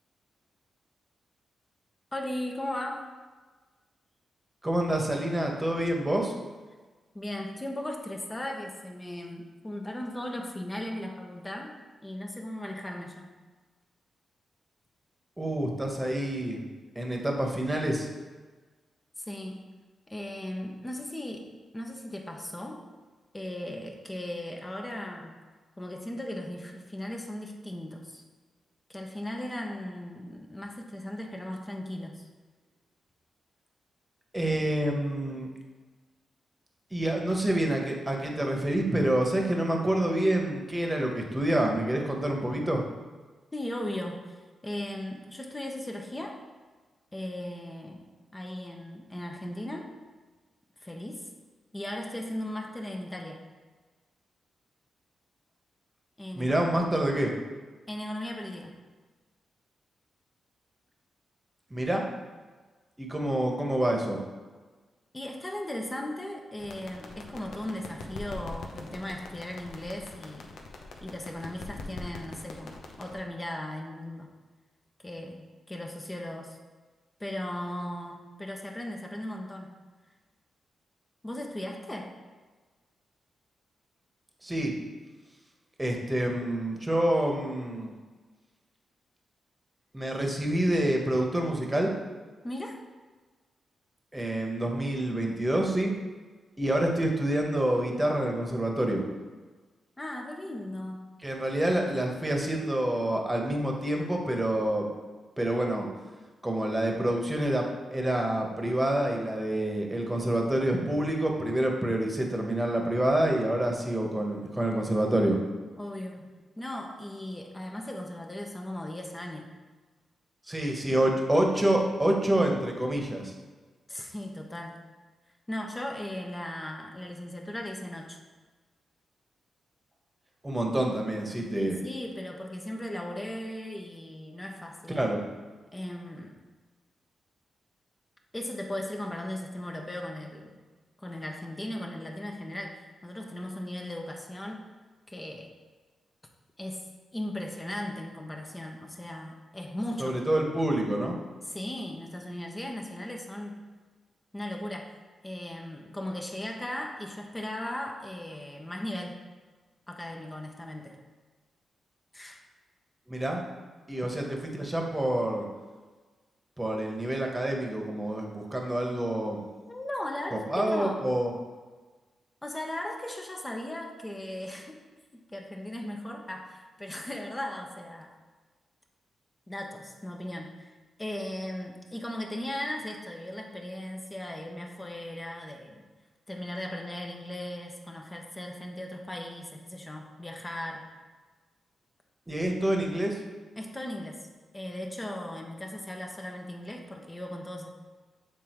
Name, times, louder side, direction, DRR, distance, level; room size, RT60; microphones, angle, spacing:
voice 1, 2.1-3.1 7.1-13.3 19.2-19.6 20.1-21.5 21.7-22.9 23.3-25.4 25.8-28.2 28.9-32.3 43.5-44.4 44.6-46.4 47.1-48.1 48.3-49.9 50.8-51.3 51.7-53.4 56.2-56.7 57.9-58.8 65.1-70.6 71.0-74.3 75.0-76.6 77.2-79.8 81.2-82.2 92.4-92.8 100.0-101.0 115.8-116.3 116.6-119.5 123.9-124.9 125.5-128.2 131.6-134.9 135.7-136.4 138.3-140.6 141.0-144.6 145.1-145.5 146.6-146.8 147.1-150.2 151.5-153.6 154.3-154.9 155.2-159.2 159.9-161.0 162.1-162.4 169.7-171.0 172.4-174.8 175.1-178.1 179.5-180.7 181.0-185.8 186.3-190.9 193.6-194.3 194.5-197.7, left 1 dB, 20° left, 2 dB, 0.9 m, -37 dB
voice 2, 4.6-6.3 15.4-16.6 16.9-18.1 34.3-35.5 36.9-42.8 56.3-57.3 61.7-62.1 63.0-64.2 84.4-84.8 85.8-87.9 89.9-91.9 94.1-96.0 96.6-99.1 101.2-104.9 105.4-105.9 106.4-115.4 120.5-123.3 130.4-131.8 134.9-135.2 150.0-151.2 163.1-163.4 163.9-165.5 166.6-169.4 170.3-171.3 192.3-193.2, right 1 dB, 15° right, 1 dB, 1.3 m, -27 dB
sound 1, 66.6-73.2, left 3 dB, 80° left, 0.8 m, -43 dB
7.0 x 3.6 x 4.5 m, 1.3 s
cardioid pair, 65°, 0 cm